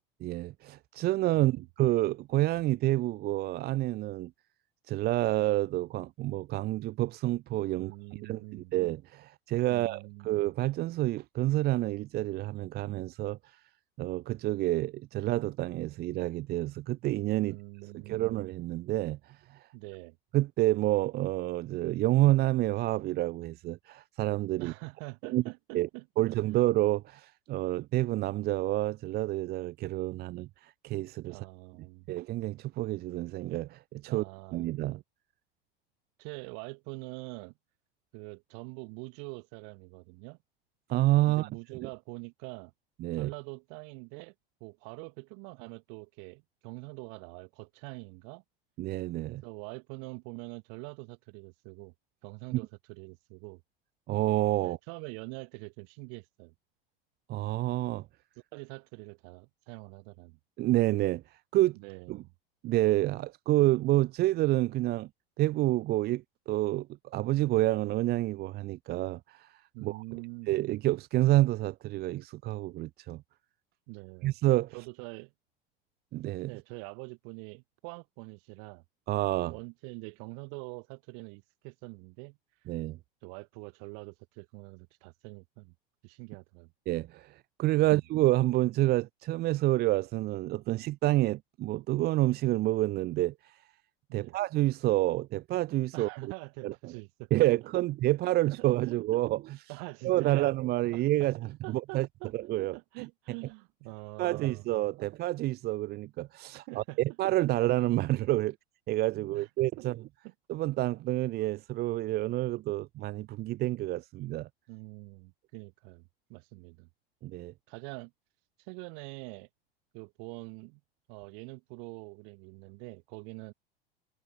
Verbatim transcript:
예. 저는 그 고향이 대구고 아내는 전라도 광, 뭐 광주 법성포 영광 이런 음, 데인데 제가 음, 그 발전소 건설하는 일자리를 하면 가면서 어 그쪽에 전라도 땅에서 일하게 되어서 그때 인연이 되어서 결혼을 음, 했는데 네. 그때 뭐 어 저 영호남의 화합이라고 해서 사람들이 볼 정도로 어 대구 남자와 전라도 여자가 결혼하는 케이스를 사 아, 예, 굉장히 축복해 주던 생각 아, 추억입니다. 제 와이프는 그 전북 무주 사람이거든요. 근데 아, 무주가 보니까 네. 전라도 땅인데 그 바로 옆에 좀만 가면 또 이렇게 경상도가 나와요. 거창인가? 네, 네. 그래서 와이프는 보면은 전라도 사투리를 쓰고 경상도 사투리를 쓰고 네, 오. 처음에 연애할 때 그게 좀 신기했어요. 아, 두 가지 사투리를 다 사용을 하더라고요. 네, 네. 그 네. 네. 아, 그 뭐 저희들은 그냥 대구고 이- 또 아버지 고향은 언양이고 하니까 뭐 음, 이제 경- 경상도 사투리가 익숙하고 그렇죠. 네. 그래서 저도 저희, 네. 네, 저희 아버지 분이 포항 분이시라 아, 원체 이제 경상도 사투리는 익숙했었는데 네. 저 와이프가 전라도 사투리, 경상도 사투리 다 쓰니까 또 신기하더라고요. 예. 음. 그래가지고 한번 제가 처음에 서울에 와서는 어떤 식당에 뭐 뜨거운 음식을 먹었는데 네. 대파 주이소, 대파 주이소. 대파주 있어. 예, 큰 대파를 줘가지고 아, 진짜요? 세워달라는 말을 이해가 잘 못하시더라고요. 대파 어, 주이소, 대파 주이소 그러니까 아, 대파를 달라는 말로 해- 해가지고 이게 참 좁은 땅덩어리에 서로 의 언어도 많이 분기된 것 같습니다. 음, 그니까요. 맞습니다. 네. 가장 최근에 그 본 어, 예능 프로그램이 있는데 거기는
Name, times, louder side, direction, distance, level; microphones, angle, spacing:
voice 1, 0.2-4.3 4.9-7.9 8.2-13.6 14.0-17.6 17.9-19.7 20.3-24.7 25.2-25.4 25.7-25.9 26.2-31.4 32.1-34.2 34.5-35.0 40.9-41.5 43.0-43.3 48.8-49.4 52.5-52.6 54.1-54.8 57.3-58.0 60.6-61.8 62.1-62.2 62.6-65.1 65.4-70.0 70.5-73.2 74.2-74.7 76.1-76.5 79.1-79.5 82.7-83.0 86.9-93.6 94.1-96.1 96.6-96.9 97.3-99.6 100.0-102.1 102.3-102.8 104.2-108.6 108.9-110.0 110.5-114.5 117.2-117.5, right 16 dB, 35° right, 0.7 m, -28 dB
voice 2, 1.3-1.7 7.7-8.7 9.7-10.3 17.4-18.3 19.7-20.2 24.6-26.3 31.3-32.1 34.1-34.8 36.2-37.5 38.1-40.4 41.3-42.7 43.1-44.3 44.6-48.4 49.4-51.9 52.2-53.6 54.6-56.5 58.5-60.4 61.7-62.3 69.7-70.6 73.9-74.4 74.7-75.3 76.5-78.8 79.5-82.4 83.2-85.7 86.0-86.7 94.1-94.4 95.9-97.5 98.6-99.2 99.7-100.5 100.9-101.0 101.6-102.3 102.7-104.7 105.0-105.1 106.5-107.0 109.2-109.5 109.8-109.9 110.2-110.3 114.7-116.0 116.3-116.9 117.7-118.1 118.6-119.5 119.9-120.8 121.1-123.5, right 40 dB or more, 50° right, 2.5 m, -45 dB
figure-of-eight pair, 80°, 30 cm